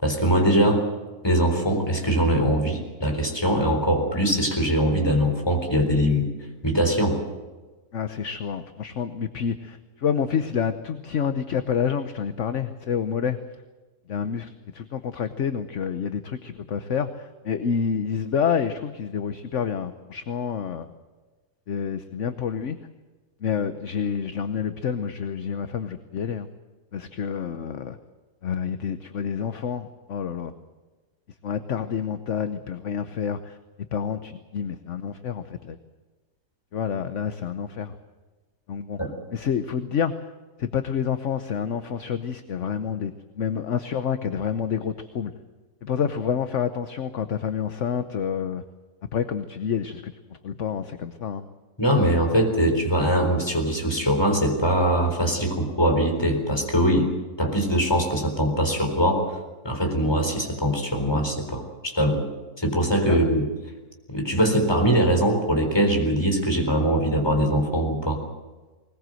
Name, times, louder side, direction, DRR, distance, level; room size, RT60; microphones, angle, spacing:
voice 1, 0.0-0.8 1.2-6.3 6.6-7.2 39.0-39.1 51.8-57.1 57.4-59.4 59.6-62.2 62.6-63.5 64.1-68.2, equal, 15° left, 3 dB, 4.0 m, -22 dB
voice 2, 7.9-13.4 14.1-20.9 21.7-22.8 23.4-26.5 26.9-28.0 28.4-30.5 31.4-33.6 33.9-35.8 36.7-37.9 38.7-39.0 39.3-40.1 40.6-45.3 45.8-48.6 49.1-50.1 50.4-51.5 63.1-63.2, left 7 dB, 55° left, 10 dB, 1.2 m, -28 dB
20.5 x 20.5 x 7.7 m, 1.3 s
omnidirectional pair, 1.7 m